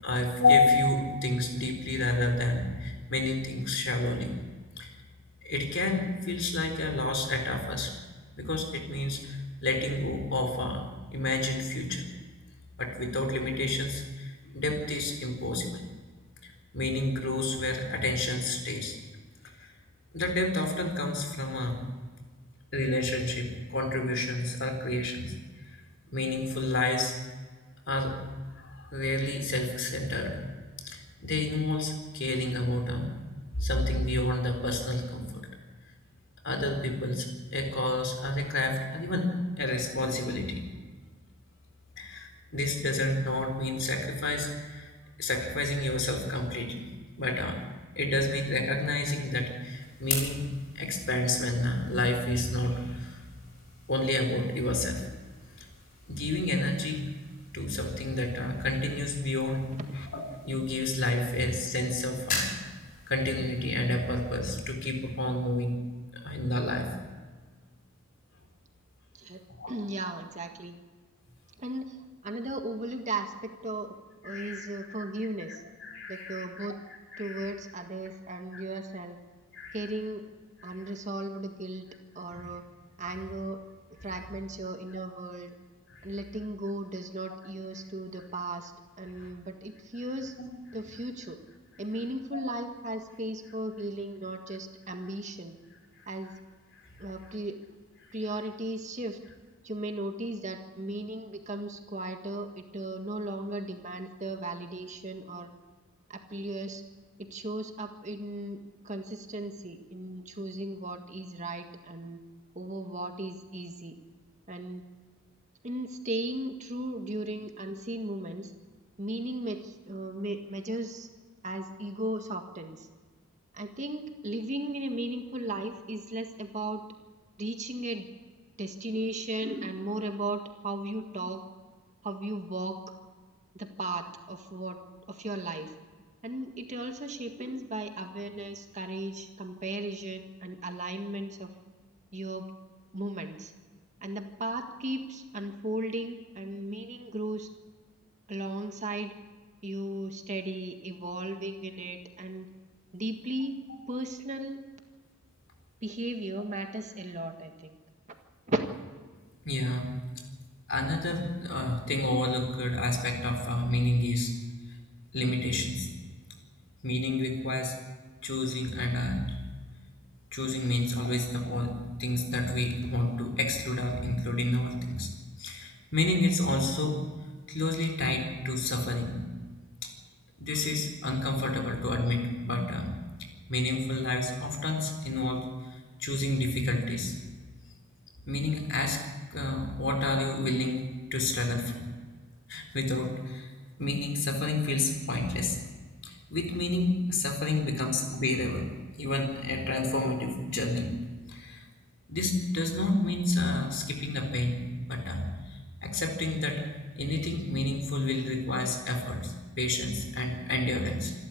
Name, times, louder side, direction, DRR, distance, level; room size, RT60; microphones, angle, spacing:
voice 1, 0.0-4.3 4.8-4.9 5.4-7.9 8.4-10.8 11.1-12.0 12.8-15.8 16.4-19.0 19.6-19.7 20.1-21.8 22.7-25.3 26.1-27.2 27.9-28.2 28.6-30.4 30.8-33.2 33.5-35.5 36.4-39.3 39.6-40.6 42.0-44.9 45.2-46.9 47.2-47.6 48.0-50.5 50.7-53.2 53.9-55.1 55.6-55.7 56.1-57.0 57.5-59.7 60.0-62.5 63.1-65.8 66.1-66.9 69.5-69.7 74.2-74.7 75.5-76.7 77.1-77.5 78.5-78.6 79.5-79.8 80.6-80.7 82.3-82.5 85.9-86.0 89.2-89.3 90.4-90.5 92.3-92.4 159.4-159.9 160.7-164.3 165.1-165.9 166.8-167.7 168.2-169.3 170.3-171.7 172.0-175.1 175.4-177.0 177.5-179.1 179.8-179.9 180.4-182.9 183.5-187.1 188.3-189.1 189.3-191.8 192.5-193.5 193.8-195.6 196.0-198.7 199.0-200.9 201.3-201.6 202.1-206.6 207.0-211.1, left 2 dB, 60° left, 4 dB, 4.1 m, -30 dB
sound 1, 49.2-66.2, left 3 dB, 40° left, 6.2 m, -42 dB
voice 2, 69.7-70.7 71.6-72.0 72.2-73.9 74.2-75.6 76.1-76.8 77.2-79.2 79.7-80.3 80.6-81.8 82.2-82.6 83.0-83.6 84.0-85.5 86.0-88.7 89.0-90.3 90.7-91.4 91.8-95.5 96.1-96.3 97.0-97.6 98.1-99.2 99.6-105.5 106.1-106.8 107.2-108.6 108.8-112.2 112.6-113.9 114.5-114.8 115.6-118.5 119.0-121.1 121.4-122.9 123.5-126.8 127.4-128.1 128.6-131.4 132.0-132.8 133.5-134.8 135.1-135.7 136.2-141.5 142.1-142.4 142.9-143.5 144.0-147.5 148.3-149.1 149.6-152.5 152.9-153.6 153.9-154.6 155.8-157.7 158.5-158.6, right 1 dB, 35° right, 5 dB, 1.8 m, -36 dB
27.5 x 12.5 x 8.6 m, 1.4 s
head